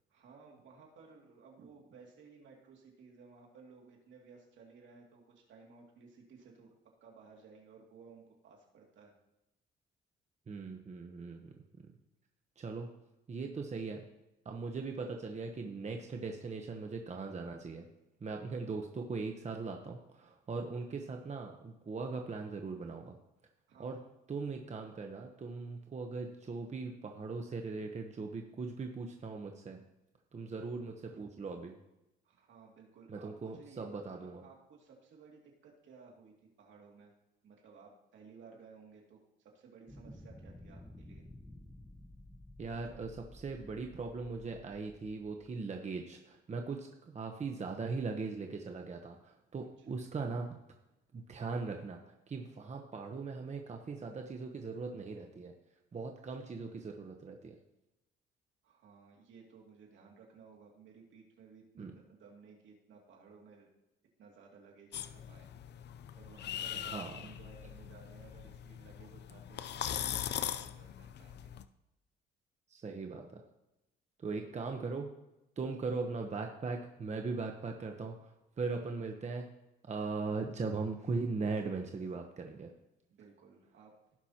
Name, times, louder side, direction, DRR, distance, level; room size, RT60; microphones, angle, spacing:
voice 1, 0.1-6.7 7.0-9.1 21.0-21.1 23.7-24.0 32.2-37.1 37.4-41.2 49.6-50.0 56.4-56.5 58.6-63.7 64.2-65.5 66.1-71.5 83.1-83.9, right 5 dB, 75° right, -1 dB, 2.5 m, -57 dB
voice 2, 10.5-11.5 11.8-11.9 12.6-12.9 13.3-14.0 14.4-17.8 18.2-23.2 23.8-24.0 24.3-29.8 30.3-31.8 33.1-34.4 42.6-50.5 51.1-52.0 52.3-55.5 55.9-57.6 61.8-61.9 66.8-67.2 72.7-73.4 74.2-75.1 75.6-79.5 79.8-82.7, right 4 dB, 35° right, 3 dB, 0.9 m, -39 dB
sound 1, 39.9-45.6, left 1 dB, 5° left, 1.0 m, -53 dB
sound 2, 64.9-71.6, left 10 dB, 60° left, 0.5 m, -41 dB
16.5 x 5.9 x 2.9 m, 0.94 s
cardioid pair, 90°, 20 cm